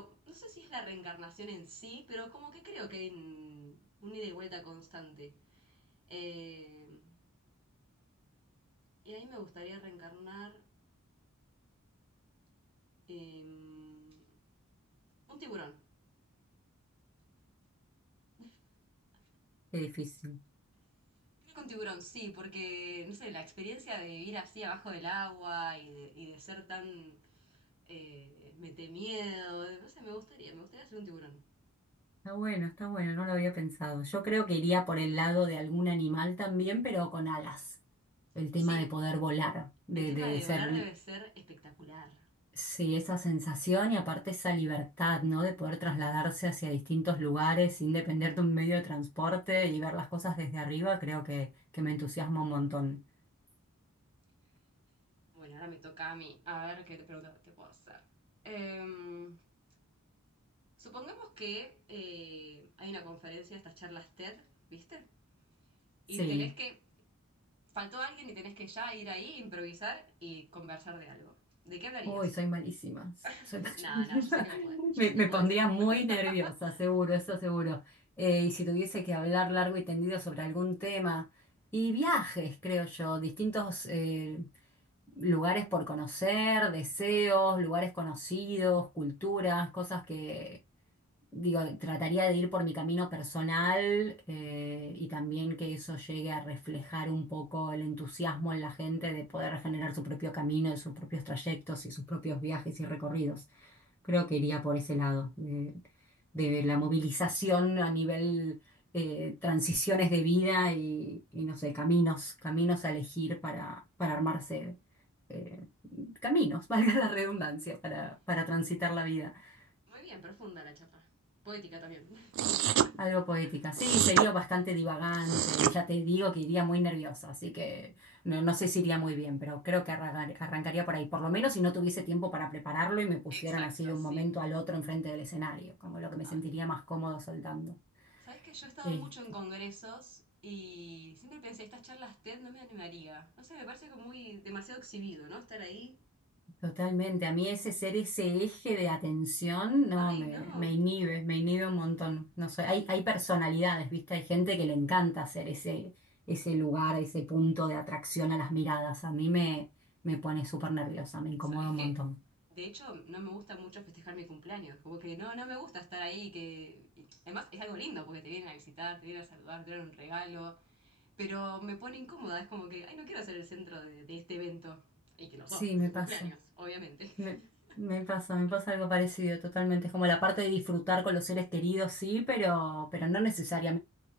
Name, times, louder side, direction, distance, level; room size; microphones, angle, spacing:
voice 1, 0.0-5.4 6.1-7.2 9.0-10.6 13.1-14.3 15.3-15.8 18.4-18.6 21.4-27.2 27.9-31.4 38.6-38.9 39.9-42.2 55.3-58.0 58.4-59.4 60.8-65.1 66.1-66.8 67.7-71.4 71.6-72.4 73.2-75.5 75.8-76.8 119.9-121.1 121.4-123.0 133.3-134.4 136.2-136.4 138.2-146.0 150.0-150.8 161.5-162.0 162.5-174.8 175.2-177.8, right 1 dB, 25° right, 1.5 m, -44 dB
voice 2, 19.7-20.4 32.2-37.6 38.3-40.8 42.6-51.5 51.8-53.0 66.2-66.5 72.1-73.1 73.5-73.6 73.9-77.8 78.2-81.3 81.7-84.5 85.1-90.6 91.3-103.7 104.1-105.7 106.3-108.6 108.9-114.7 115.3-119.6 123.0-137.8 138.8-139.1 146.6-155.9 156.3-159.6 160.0-162.1 175.6-176.3 177.2-177.4 177.8-183.8, equal, 10° left, 0.8 m, -32 dB
sound 1, 122.3-122.9 123.8-124.3 125.1-125.7, right 10 dB, 60° right, 0.3 m, -27 dB
3.4 x 2.3 x 2.7 m
head